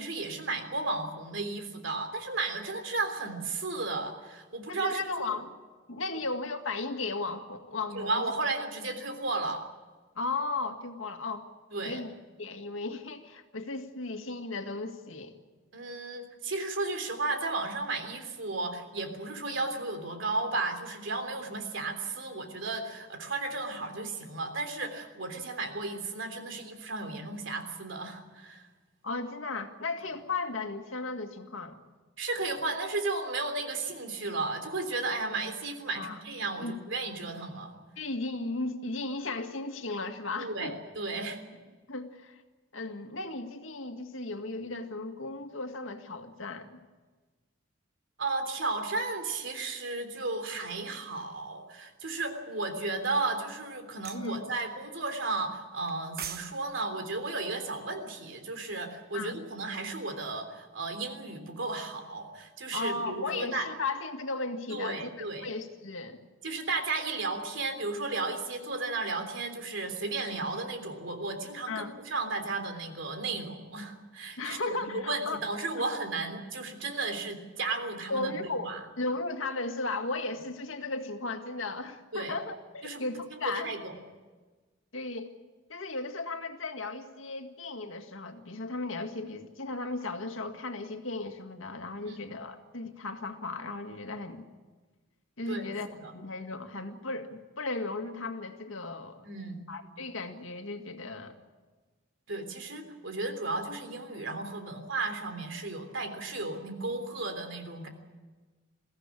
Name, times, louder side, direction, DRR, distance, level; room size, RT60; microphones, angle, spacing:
voice 1, 0.0-5.4 7.9-9.6 11.7-12.0 15.7-28.7 32.2-37.7 40.4-41.4 48.2-63.7 64.7-65.5 66.4-78.8 82.1-82.4 82.8-83.0 83.3-84.0 92.0-92.2 95.5-95.7 96.0-96.1 99.2-99.6 102.3-107.9, right 3 dB, 70° right, 6 dB, 3.4 m, -34 dB
voice 2, 4.8-5.5 5.9-8.2 10.2-11.5 11.9-12.1 12.4-15.4 29.0-31.8 36.0-36.2 36.6-36.7 38.0-40.8 41.9-42.4 42.7-46.8 54.1-54.4 59.1-59.4 62.7-65.0 65.4-66.2 71.7-71.9 74.4-75.4 78.1-78.7 79.0-83.7 84.9-85.3 85.7-94.4 95.4-95.9 96.1-99.2 99.7-101.3, left 3 dB, 85° left, 6 dB, 2.0 m, -35 dB
sound 1, 54.0-54.3 55.9-56.5 56.8-57.0, right 9 dB, 50° right, 1.2 m, -38 dB
22.0 x 16.0 x 9.8 m, 1.3 s
head